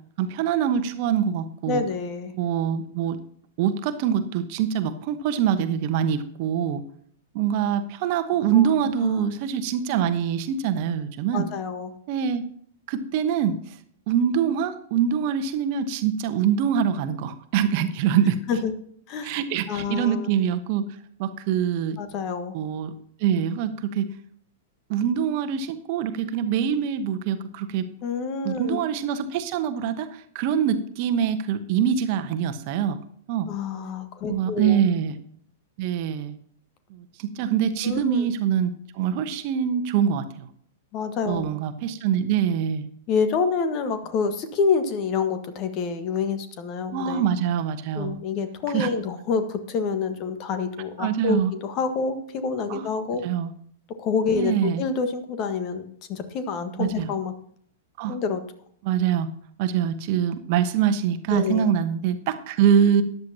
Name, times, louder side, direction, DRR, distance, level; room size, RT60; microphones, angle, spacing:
voice 1, 0.2-1.8 2.3-3.2 3.6-6.8 7.3-11.5 12.1-12.4 12.9-13.7 14.1-18.4 19.2-20.9 21.2-22.0 22.5-22.9 23.2-24.1 24.9-27.9 28.4-33.0 33.3-33.5 34.3-35.2 35.8-36.4 36.9-40.5 41.3-42.9 46.9-48.2 48.7-48.9 51.0-51.5 52.7-52.9 53.2-53.5 54.3-54.8 56.8-57.1 58.0-58.2 58.8-59.3 59.6-63.0, right 8 dB, 45° right, 10 dB, 1.0 m, -24 dB
voice 2, 1.7-2.3 8.5-8.7 9.0-9.1 11.3-11.9 18.5-18.7 19.1-19.3 19.7-20.3 22.0-22.6 28.0-28.8 33.5-34.8 37.8-38.3 40.9-41.5 43.1-47.2 47.9-53.2 53.9-57.3 58.0-58.4 61.3-61.7, left 5 dB, 40° left, 9 dB, 1.4 m, -27 dB
13.5 x 10.5 x 2.9 m, 0.62 s
figure-of-eight pair, 100°, 0 cm